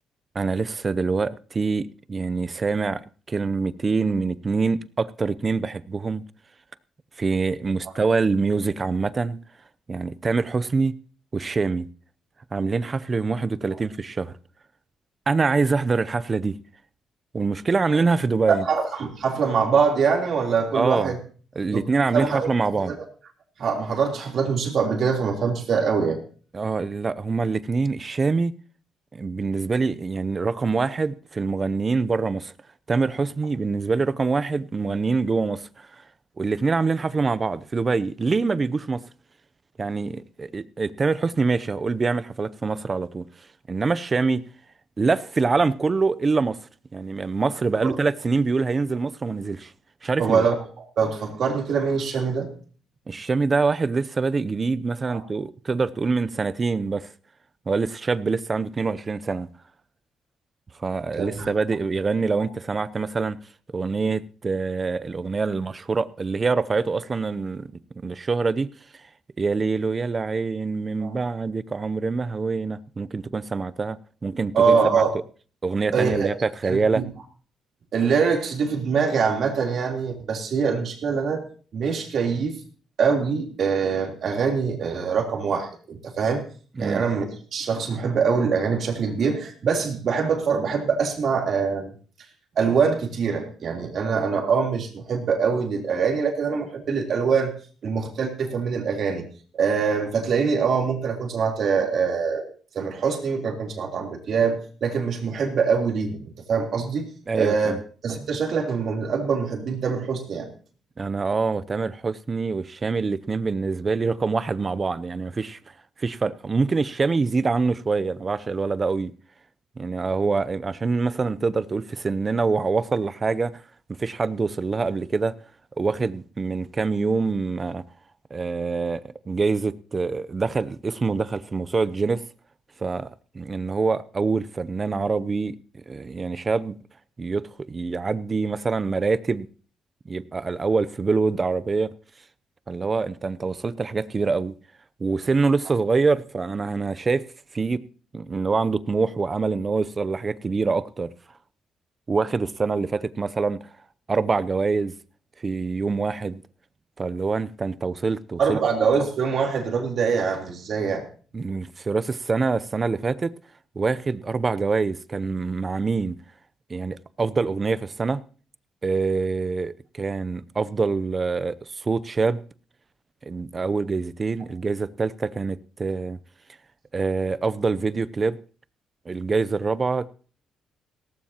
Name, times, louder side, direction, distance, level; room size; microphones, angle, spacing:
voice 1, 0.3-6.2 7.2-9.4 9.9-10.9 11.3-11.9 12.5-14.4 15.3-16.6 17.3-18.7 20.7-21.1 21.6-22.9 26.5-28.5 29.1-32.5 32.9-36.0 36.4-39.0 39.8-43.3 43.7-44.4 45.0-46.6 46.9-49.7 50.0-50.5 53.1-57.1 57.7-59.5 60.8-63.4 63.7-67.7 68.0-68.7 69.4-74.0 74.2-75.0 75.6-77.0 86.8-87.0 107.3-107.8 111.0-115.6 116.0-119.1 119.8-123.6 124.0-125.4 125.8-127.8 128.3-132.2 132.8-133.1 133.3-135.6 135.9-136.8 137.2-139.5 140.1-141.9 142.7-144.5 145.0-147.3 147.5-147.8 148.1-151.1 152.1-153.7 154.1-154.9 155.4-156.4 157.0-158.6 161.3-163.3 163.8-166.2 166.7-168.2 168.8-172.4 173.2-176.2 176.9-178.4 179.1-180.1, right 4 dB, 30° right, 0.6 m, -25 dB
voice 2, 18.5-21.2 21.7-21.8 22.1-22.5 22.8-22.9 23.6-26.2 47.8-48.0 50.2-50.6 51.0-52.5 55.1-55.2 61.2-61.5 71.0-71.1 74.5-75.1 75.9-76.3 76.6-77.0 77.9-81.4 81.7-82.6 83.0-86.4 86.8-87.2 87.5-91.9 92.5-97.5 97.8-99.3 99.6-102.4 102.7-107.1 107.3-107.7 108.0-110.5 158.4-161.0, right 5 dB, 60° right, 3.4 m, -24 dB
17.5 x 14.5 x 2.9 m
cardioid pair, 90°, 0 cm